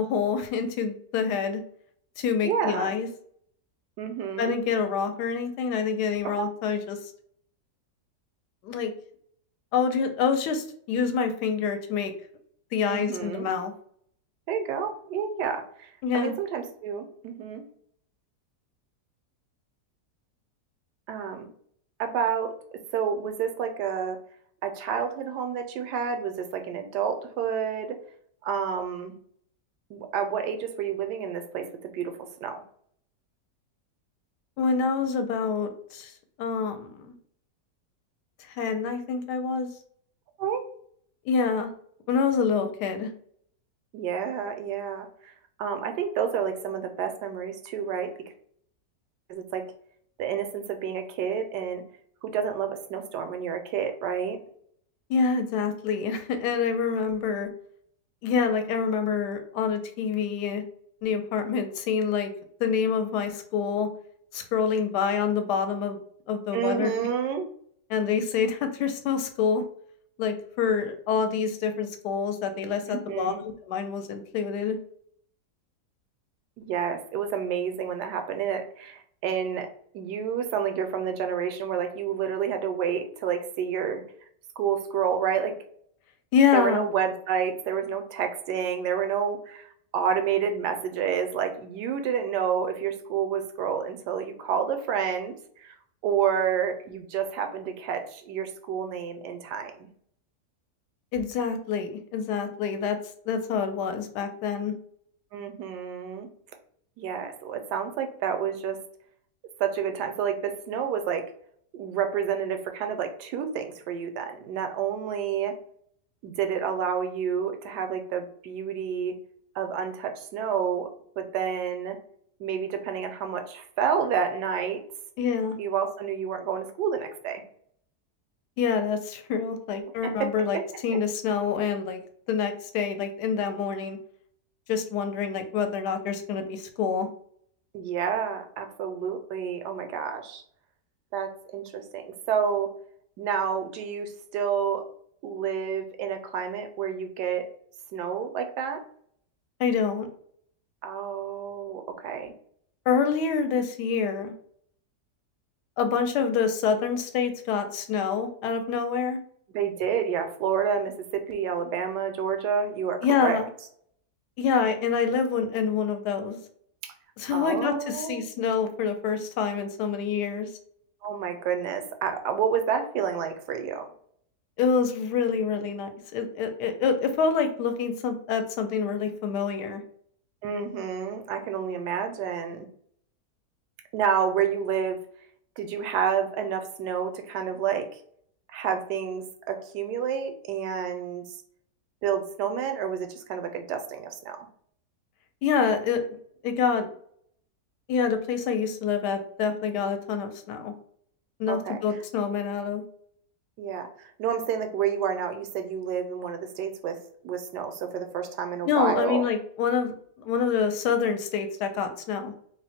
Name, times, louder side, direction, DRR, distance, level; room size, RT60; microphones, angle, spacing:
voice 1, 0.0-1.6 2.2-3.1 4.4-7.1 8.6-8.9 9.7-12.1 12.7-13.7 16.0-16.3 34.6-36.1 36.4-37.1 38.4-39.7 41.2-41.7 42.1-43.1 55.1-57.5 58.2-60.6 61.0-62.3 62.6-63.9 64.3-66.0 66.3-66.9 67.9-69.6 70.2-74.8 86.3-86.8 101.1-103.0 103.2-104.7 125.2-125.6 128.6-132.0 132.3-134.0 134.7-137.1 149.6-150.1 152.9-154.3 155.8-159.2 163.0-163.5 164.4-166.4 167.2-170.5 174.6-179.8 195.4-196.0 196.4-196.9 197.9-200.7 201.4-202.8 208.6-212.3, left 6 dB, 75° left, 7 dB, 1.1 m, -26 dB
voice 2, 2.4-2.9 4.0-4.5 6.2-6.5 12.9-13.5 14.5-17.6 21.1-21.5 22.0-24.2 24.6-28.0 28.4-29.1 29.9-32.6 40.4-40.6 43.9-45.3 45.6-48.3 49.3-49.6 50.2-51.8 52.2-54.4 66.5-67.5 72.9-73.4 76.6-79.7 79.9-84.0 84.6-85.6 86.5-89.7 89.9-95.8 96.0-99.9 105.3-106.3 107.0-108.8 109.6-111.3 111.7-115.6 116.2-119.2 119.5-120.9 121.2-122.0 122.4-124.8 125.6-127.4 130.0-130.6 137.7-140.4 141.1-142.7 143.2-144.9 145.2-147.5 147.9-148.8 150.8-152.3 159.5-163.4 166.8-166.9 167.3-168.2 171.0-173.9 180.4-182.7 183.9-185.0 185.6-187.9 188.5-191.2 192.0-194.5 201.5-201.8 203.6-207.0 207.2-209.3, right 7 dB, 80° right, 7 dB, 1.1 m, -29 dB
2.9 x 2.1 x 4.1 m, 0.62 s
omnidirectional pair, 1.8 m